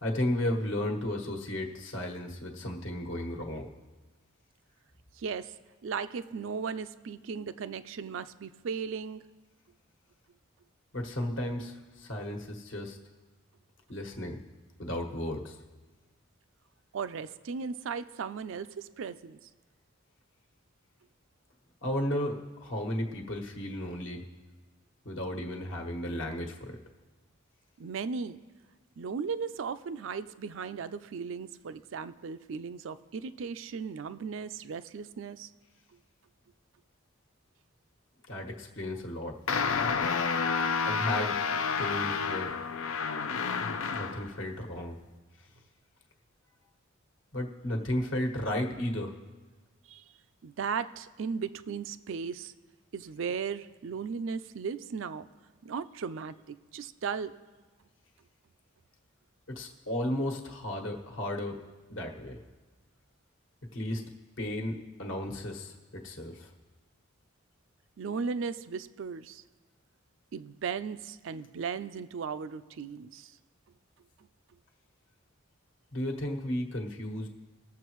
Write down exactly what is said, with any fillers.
I think we have learned to associate silence with something going wrong. Yes, like if no one is speaking, the connection must be failing. But sometimes silence is just listening without words. Or resting inside someone else's presence. I wonder how many people feel lonely without even having the language for it. Many. Loneliness often hides behind other feelings, for example, feelings of irritation, numbness, restlessness. That explains a lot. I've had days where nothing felt wrong, but nothing felt right either. That in between space is where loneliness lives now. Not dramatic, just dull. It's almost harder, harder that way. At least pain announces itself. Loneliness whispers, it bends and blends into our routines. Do you think we confuse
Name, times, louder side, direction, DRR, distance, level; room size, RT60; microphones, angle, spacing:
voice 1, 0.0-3.7 10.9-13.0 13.9-14.4 14.8-15.6 21.8-24.3 25.0-26.8 38.3-39.4 40.4-41.4 41.8-42.5 43.9-45.0 47.3-49.1 59.5-61.6 61.9-62.4 63.7-64.0 64.4-66.5 75.9-77.3, left 1 dB, 65° left, 1 dB, 1.4 m, -34 dB
voice 2, 5.2-5.5 5.8-9.3 16.9-19.4 27.8-28.4 29.0-35.5 49.9-50.0 50.4-52.5 52.9-55.3 55.6-57.4 68.0-69.4 70.3-73.3, right 5 dB, 65° right, 13 dB, 0.4 m, -36 dB
sound 1, 39.5-44.3, left 5 dB, 80° left, 0.6 m, -30 dB
21.0 x 7.2 x 3.1 m, 1.3 s
head